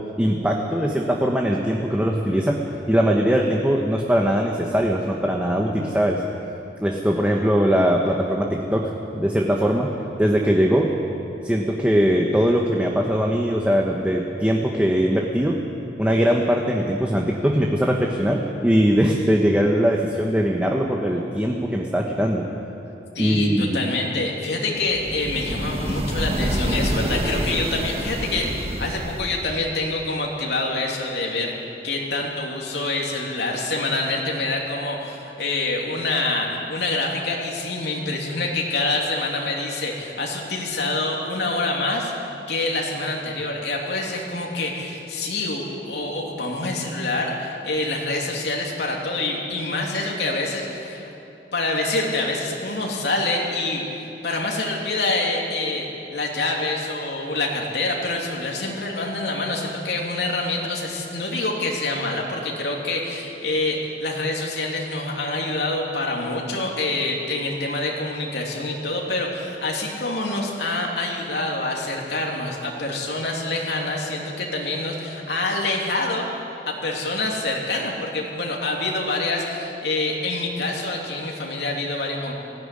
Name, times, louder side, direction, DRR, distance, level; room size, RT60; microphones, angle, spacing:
voice 1, 0.2-6.2 6.8-11.0 11.4-15.6 16.0-22.5 23.2-23.8, equal, 10° right, 0 dB, 1.2 m, -21 dB
voice 2, 23.1-31.5 31.8-42.1 42.5-51.1 51.5-53.8 54.2-55.9 56.1-76.3 76.7-82.3, left 2 dB, 75° left, -1 dB, 2.9 m, -26 dB
sound 1, 24.9-29.6, right 1 dB, 35° right, 1.6 m, -27 dB
18.5 x 15.5 x 9.8 m, 2.9 s
head